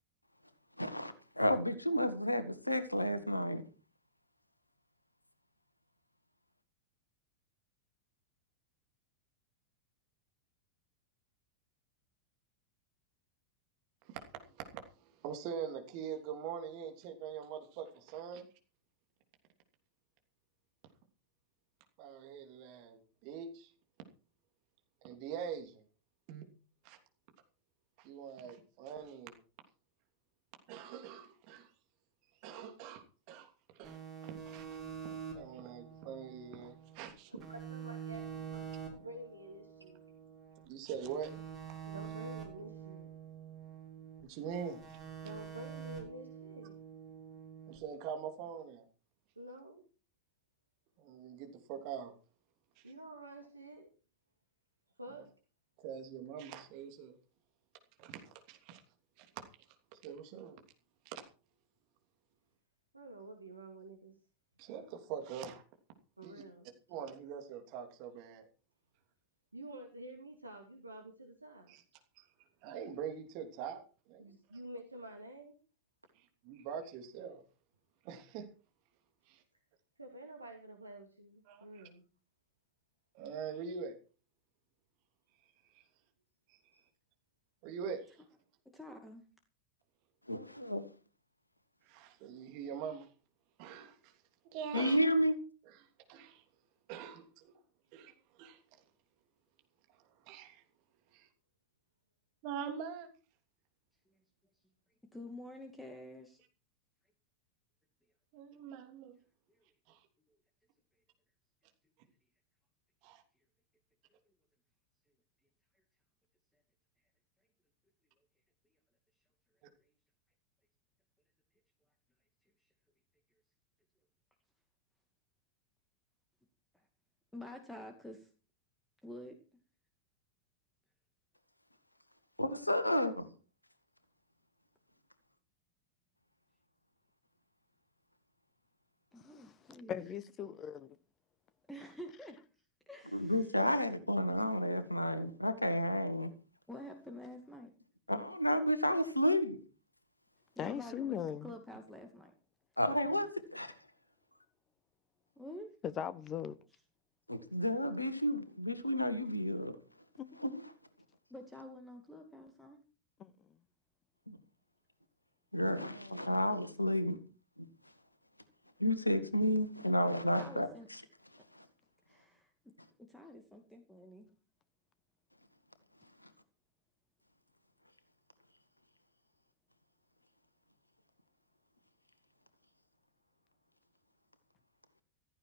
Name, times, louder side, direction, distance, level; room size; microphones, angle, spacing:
voice 1, 0.8-3.6 90.3-90.9 94.7-95.3 132.4-133.2 143.1-146.3 148.1-149.6 152.8-153.7 157.3-159.8 160.4-160.7 164.3-164.4 165.5-167.2 167.6-167.7 168.8-171.0 171.5-171.6, equal, 85° left, 1.8 m, -31 dB
voice 2, 15.2-18.5 22.0-23.7 25.0-25.8 26.3-26.4 26.8-27.0 28.0-29.4 30.7-31.7 32.4-33.5 33.8-34.8 35.3-37.3 40.6-41.4 44.2-45.0 47.7-48.8 51.0-52.1 52.8-52.9 55.1-55.2 55.8-57.1 58.0-58.8 59.2-59.3 59.9-60.6 61.0-61.2 64.6-65.6 66.2-66.4 66.9-68.4 71.7-71.8 72.2-72.3 72.6-73.8 74.1-74.3 76.4-77.4 78.0-78.5 79.3-79.4 81.5-81.8 83.1-84.0 85.7-85.8 86.5-86.6 87.6-88.1 91.8-93.1 93.6-94.1 94.5-95.0 95.7-95.8 96.1-96.4 96.9-97.5 97.9-98.6 100.3-100.6 101.1-101.3 102.4-103.1 108.3-109.2 109.9-110.0 113.0-113.2, right 7 dB, 45° right, 3.1 m, -43 dB
sound 1, 33.8-37.1 37.4-40.7 41.0-44.2 44.5-47.8, right 8 dB, 20° right, 6.8 m, -47 dB
voice 3, 37.3-38.6 38.9-40.0 41.9-43.1 45.2-46.8 49.4-49.8 52.8-53.9 55.0-55.3 62.9-64.2 66.2-66.7 69.5-71.7 74.2-75.5 80.0-82.0 86.7-86.8, right 1 dB, 80° right, 2.5 m, -49 dB
voice 4, 88.7-89.2 105.1-106.4 127.3-128.3 129.0-129.3 139.1-140.0 141.7-142.4 142.9-143.4 146.7-147.7 150.6-152.3 155.4-155.7 161.3-162.8 170.4-170.9 172.1-172.5 173.1-174.3, left 1 dB, 5° left, 2.3 m, -49 dB
voice 5, 139.3-141.0 150.6-151.5 155.8-156.6 160.2-160.4 163.2-163.3, left 9 dB, 30° left, 1.1 m, -40 dB
15.5 x 14.0 x 4.7 m
figure-of-eight pair, 90°, 0 cm